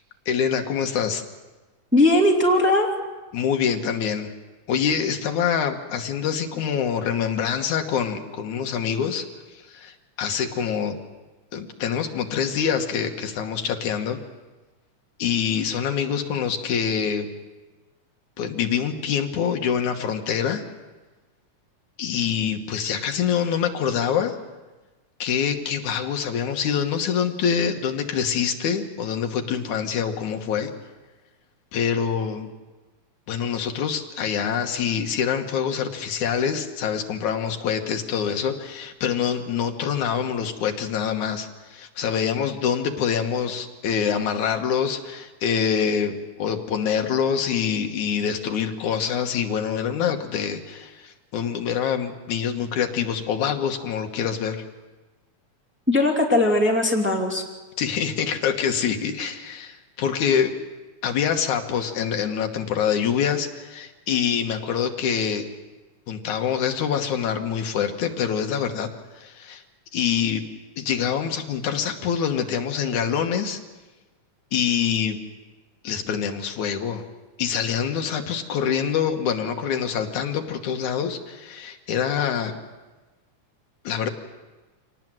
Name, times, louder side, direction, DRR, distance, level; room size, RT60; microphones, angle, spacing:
voice 1, 0.3-1.2 3.3-4.3 4.7-9.2 9.7-11.0 11.5-14.2 15.2-17.3 18.4-20.6 22.0-24.4 25.2-30.7 31.7-32.5 33.3-54.6 57.8-60.5 61.0-65.5 66.1-68.9 69.2-69.6 69.9-70.4 70.8-73.6 74.5-75.2 75.8-77.0 77.4-82.6 83.8-84.1, left 7 dB, 75° left, 5 dB, 2.8 m, -25 dB
voice 2, 1.9-2.9 55.9-57.4, left 1 dB, 5° right, 0 dB, 2.2 m, -19 dB
26.5 x 18.5 x 7.8 m, 1.2 s
omnidirectional pair, 3.5 m